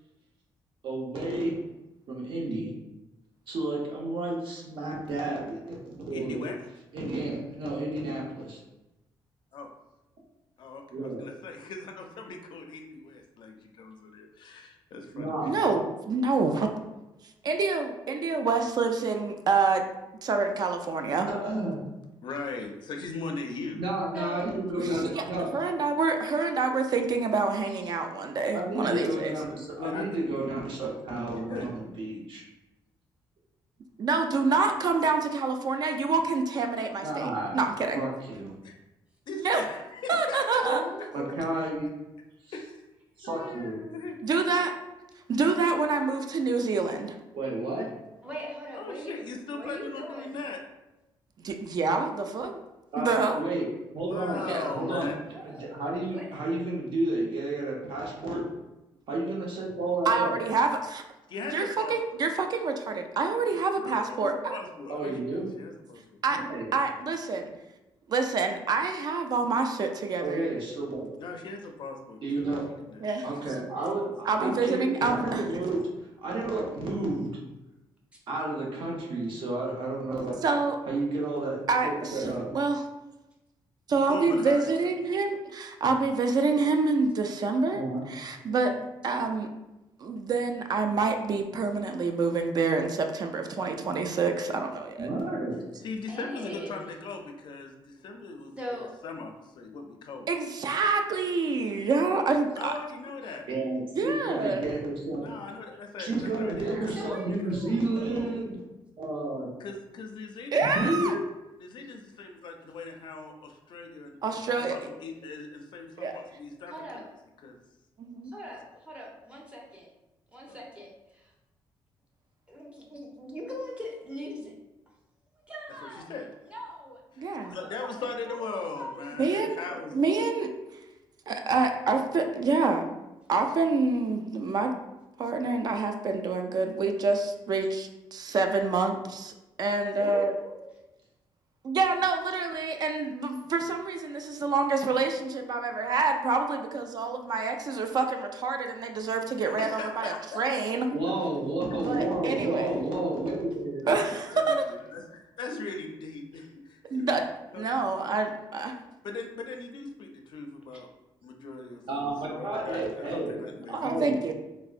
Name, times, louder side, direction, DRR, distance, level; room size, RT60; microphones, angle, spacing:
voice 1, 0.8-1.5 2.1-2.7 3.5-6.4 6.9-8.6 10.9-11.2 15.1-15.8 21.3-21.8 23.8-25.5 28.5-32.4 37.0-37.6 37.9-38.5 41.1-42.0 42.4-42.5 43.2-43.8 47.3-47.9 52.9-53.7 53.9-55.1 55.4-58.4 59.1-60.4 64.9-65.5 66.3-66.7 70.2-71.1 72.2-72.6 73.2-75.8 76.2-77.4 78.3-80.4 80.9-81.6 81.8-82.5 87.7-88.1 95.0-95.6 103.5-105.3 106.0-108.6 109.0-109.5 110.6-111.2 150.9-153.9 161.9-163.4 163.8-164.2, right 2 dB, 65° right, -2 dB, 0.8 m, -31 dB
voice 2, 6.1-6.6 9.5-9.7 10.6-15.6 22.2-23.8 29.8-30.1 31.4-31.7 38.6-38.7 39.3-40.5 42.5-42.8 43.2-44.2 48.7-50.6 54.0-55.2 61.3-62.3 63.8-66.1 71.2-73.0 73.4-73.5 74.1-74.2 84.1-84.9 88.5-88.8 95.8-100.3 102.6-103.5 105.2-107.0 107.4-107.5 109.6-111.0 111.6-114.2 114.5-117.0 117.4-117.6 120.5-120.6 125.8-126.3 127.1-129.9 149.4-150.5 153.8-157.2 157.5-157.7 159.0-160.9 161.2-164.0, left 3 dB, 60° left, 4 dB, 0.4 m, -39 dB
voice 3, 15.4-16.7 17.2-19.8 20.2-21.3 24.8-29.4 34.0-38.0 39.3-39.6 40.1-40.8 44.2-44.7 45.1-47.2 51.4-52.6 53.0-53.4 54.5-54.7 60.0-61.0 61.5-64.6 66.2-66.4 66.7-67.5 68.1-70.5 73.0-73.3 74.2-75.5 80.4-80.8 81.7-82.8 83.9-87.8 88.1-88.7 89.0-89.5 90.0-95.1 100.3-102.7 103.9-104.6 110.5-111.1 114.2-114.8 116.0-116.1 118.0-118.3 127.2-127.5 129.1-129.6 129.9-130.9 131.3-132.9 133.3-134.7 135.2-139.3 139.6-140.3 141.6-150.9 151.8-152.7 153.9-154.6 156.9-157.3 157.6-158.7 163.7-164.3, right 4 dB, 50° right, 6 dB, 0.3 m, -27 dB
voice 4, 24.1-24.5 40.6-41.3 48.2-50.4 54.3-55.0 55.3-55.6 56.1-56.6 73.8-73.9 78.1-78.2 96.1-96.9 98.6-98.9 106.9-108.3 116.7-117.0 118.2-119.9 120.3-121.3 122.5-124.5 125.4-126.2 126.5-127.0 127.4-129.0 129.6-130.4 140.0-140.7 152.5-152.7, equal, 15° right, -2 dB, 0.6 m, -41 dB
3.5 x 2.0 x 2.4 m, 1.0 s
cardioid pair, 110°, 9 cm